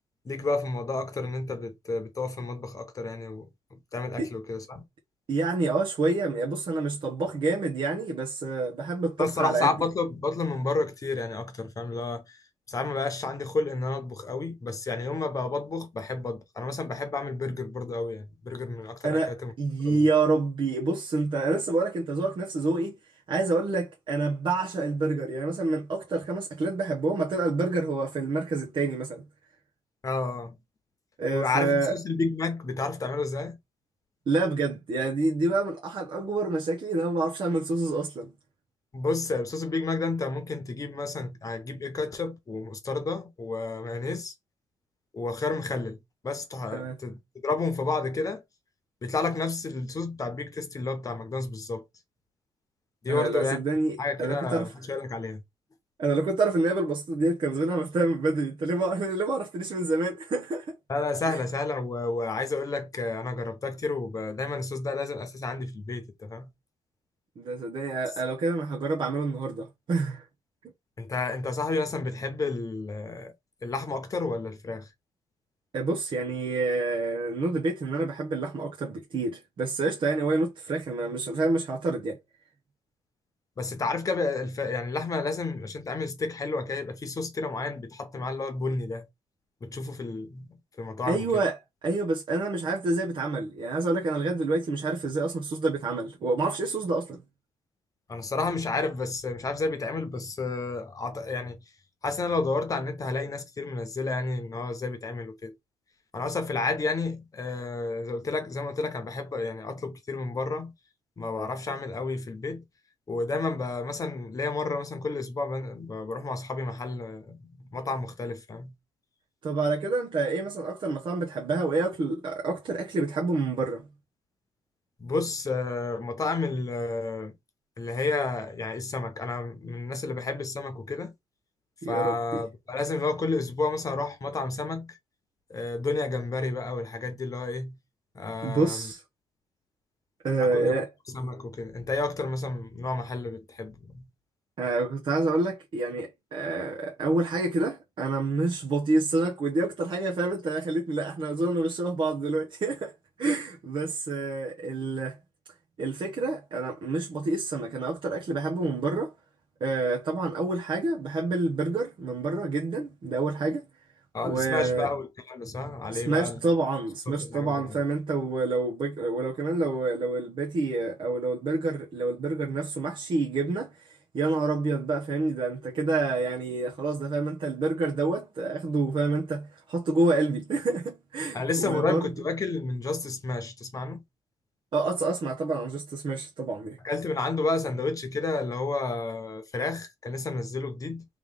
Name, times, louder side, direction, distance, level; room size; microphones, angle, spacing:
voice 1, 0.2-4.8 9.2-12.4 12.7-19.5 19.8-20.1 30.0-30.6 31.3-33.6 38.9-44.3 45.1-46.0 46.2-48.4 49.0-51.8 53.0-53.6 54.0-55.4 60.9-66.5 71.0-73.3 73.6-74.9 83.6-89.1 89.6-91.4 98.1-101.6 102.0-105.5 106.1-110.7 111.2-112.6 113.1-118.7 125.0-127.3 127.8-131.1 131.9-135.0 135.5-137.8 138.1-138.9 140.4-140.8 141.1-144.0 164.1-166.4 167.1-167.8 181.3-184.0 186.8-191.1, left 3 dB, 30° left, 1.1 m, -31 dB
voice 2, 5.3-9.7 19.0-22.9 23.3-29.2 31.2-31.9 34.3-38.3 46.7-47.0 53.1-54.7 56.0-60.7 61.3-61.4 67.4-70.2 75.7-82.2 91.1-91.6 91.8-97.2 119.4-123.9 131.8-132.4 138.4-139.0 140.2-140.9 144.6-152.9 153.2-155.2 155.8-159.1 159.6-163.6 164.2-164.9 165.9-182.1 184.7-186.8, right 3 dB, 50° right, 1.1 m, -28 dB
3.4 x 3.3 x 3.6 m
cardioid pair, 105°, 11 cm